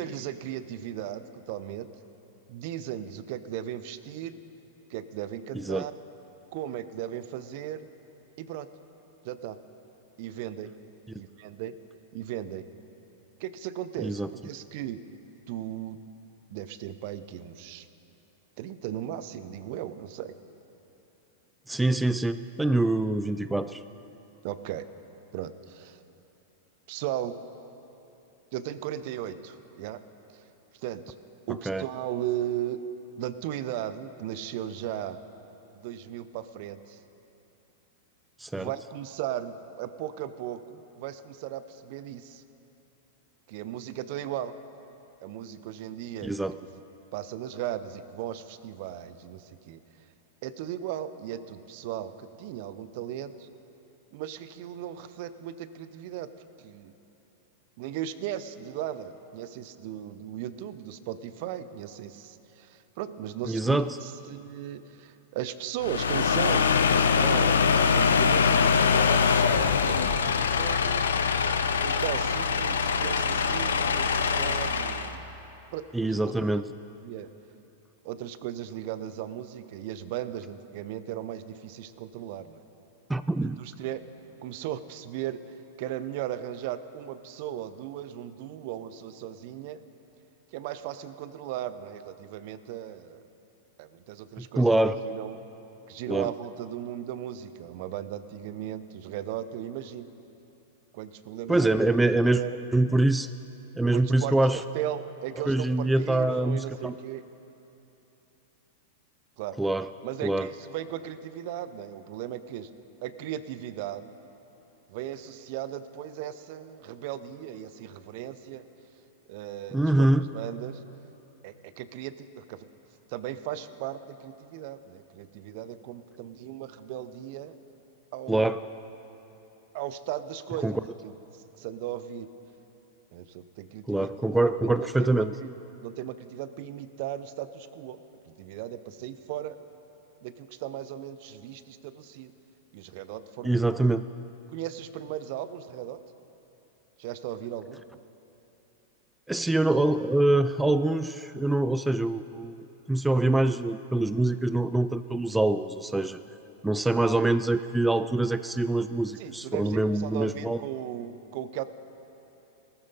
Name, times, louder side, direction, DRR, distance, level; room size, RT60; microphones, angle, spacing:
voice 1, 0.0-1.9 2.5-4.4 4.9-5.9 6.5-7.9 8.4-8.7 9.2-9.6 10.2-10.7 11.1-11.8 12.1-12.6 13.4-15.0 15.5-16.0 16.5-17.9 18.6-20.3 24.4-24.8 25.3-26.0 26.9-27.4 28.5-30.0 30.3-30.5 30.8-31.1 31.5-32.8 33.2-35.2 35.8-37.0 38.5-42.4 43.5-44.5 45.2-46.3 46.7-46.8 47.1-49.8 50.4-53.5 54.1-56.3 56.6-56.9 57.8-71.1 71.8-75.3 75.7-76.4 77.0-77.3 78.0-82.6 83.4-84.0 84.4-89.8 90.5-93.2 93.8-94.7 95.0-95.4 95.9-100.1 100.9-101.7 102.1-102.6 103.9-107.2 109.4-109.6 110.0-112.7 113.0-114.1 114.9-118.6 119.3-120.8 121.4-122.7 123.1-127.6 128.1-128.5 129.7-130.7 131.0-131.1 131.6-132.3 133.1-135.5 135.8-138.0 138.3-139.6 140.2-142.3 142.7-143.6 144.5-146.0 147.0-147.8 159.2-161.6, right 11 dB, 55° right, 13 dB, 0.7 m, -37 dB
voice 2, 5.5-5.9 11.1-11.2 14.0-14.3 21.7-23.8 31.7-31.8 38.4-38.7 46.2-46.6 63.5-64.0 75.9-76.6 83.1-83.6 94.4-95.0 96.1-96.3 101.5-102.4 102.7-103.3 103.8-104.6 105.5-106.9 109.6-109.9 110.2-110.5 119.7-120.3 128.3-128.7 130.6-130.8 133.9-135.3 143.4-144.0 149.3-156.2 156.6-160.6, right 2 dB, 5° right, 12 dB, 0.4 m, -25 dB
sound 1, 65.8-75.1, left 6 dB, 80° left, 0.7 m, -23 dB
18.5 x 14.0 x 4.1 m, 3.0 s
hypercardioid pair, 100°, 0 cm